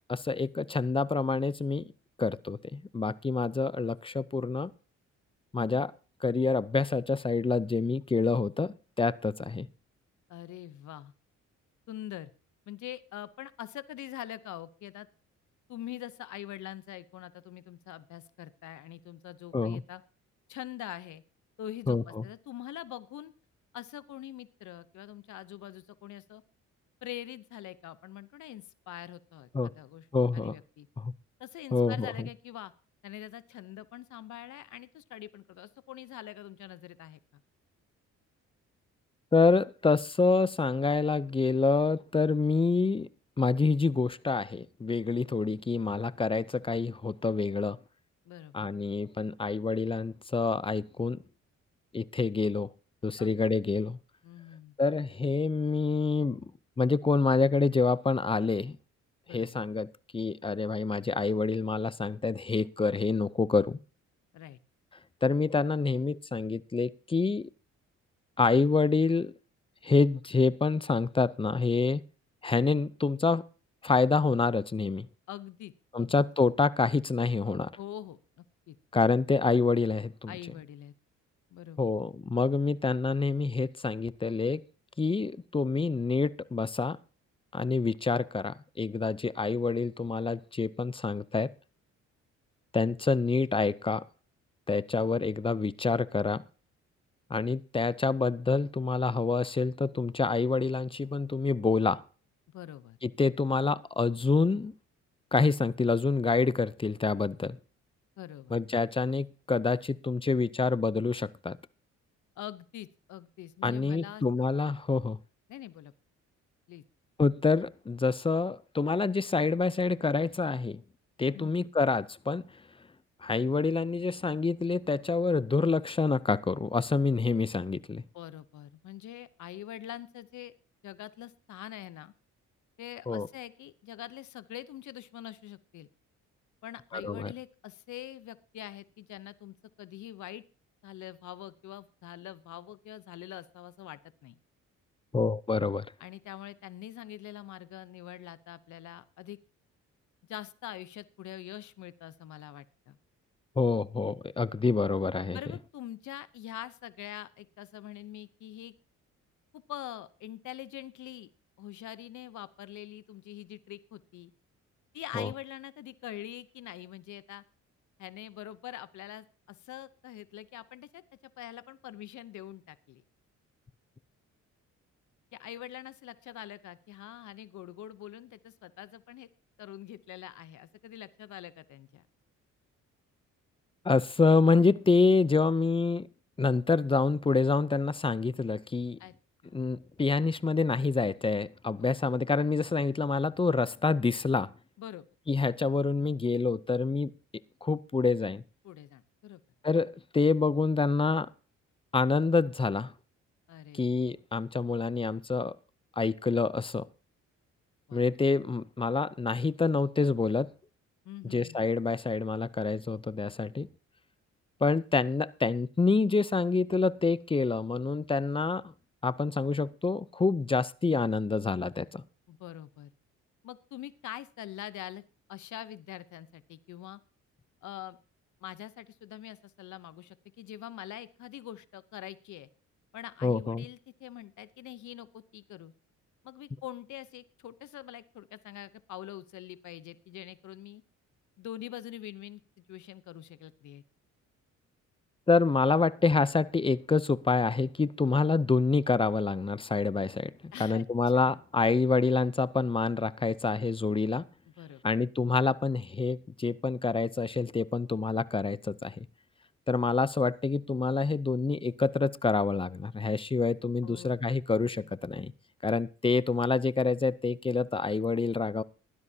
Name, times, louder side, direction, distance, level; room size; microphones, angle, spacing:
voice 1, 0.1-1.9 2.2-4.7 5.5-5.9 6.2-9.7 19.5-19.8 21.9-22.2 29.5-29.7 30.1-30.5 31.0-31.1 31.7-32.3 39.3-43.1 43.4-47.8 48.5-51.2 51.9-52.7 53.0-54.0 54.8-56.4 56.8-58.8 59.3-59.9 60.1-63.8 65.2-67.5 68.4-69.3 69.8-72.0 72.4-73.4 73.8-75.1 75.9-77.7 78.9-80.3 81.8-84.6 85.0-87.0 87.5-91.5 92.7-94.0 94.7-96.4 97.3-102.0 103.0-104.7 105.3-107.6 108.5-111.6 113.6-115.2 117.2-120.8 121.2-122.4 123.2-128.0 133.1-133.3 136.9-137.3 145.1-145.9 153.6-155.4 165.1-165.3 183.8-186.1 186.4-189.0 189.5-194.5 195.3-197.1 197.6-198.4 199.6-201.3 201.9-202.9 203.7-205.5 206.0-206.9 207.9-210.5 211.3-213.7 214.6-218.6 219.0-222.0 233.2-233.6 245.3-254.2 254.8-259.1 259.7-265.3 265.6-268.6, left 4 dB, 20° left, 0.6 m, -27 dB
voice 2, 10.3-11.1 11.9-12.3 12.7-15.1 15.7-20.0 20.5-21.2 21.6-23.3 23.7-26.4 27.0-30.1 30.3-30.9 31.4-32.7 33.0-37.4 48.3-48.7 53.2-53.4 54.2-54.8 59.3-59.6 64.3-64.6 75.3-76.2 77.8-78.8 80.3-80.9 81.5-81.8 102.5-103.0 108.2-108.6 112.4-114.2 115.5-115.9 116.7-116.8 121.3-121.6 128.1-130.5 130.8-132.1 132.8-135.9 136.6-140.4 140.8-144.4 146.0-149.4 150.3-153.0 155.3-158.7 159.5-161.3 161.6-164.3 164.9-167.4 168.0-171.0 171.4-173.0 175.3-179.3 179.6-182.0 189.0-189.1 189.4-189.5 192.1-192.2 194.8-195.1 196.0-196.3 198.6-199.4 203.5-203.8 207.9-208.0 211.0-211.6 222.3-222.9 223.4-225.0 225.3-227.0 227.6-228.0 228.4-232.5 232.9-235.7 236.2-240.8 241.4-242.4 242.7-243.8 250.5-250.8 251.1-251.4 254.6-254.8 263.8-264.1 264.8-264.9, left 13 dB, 70° left, 0.8 m, -44 dB
15.5 x 12.0 x 2.8 m
cardioid pair, 90°, 30 cm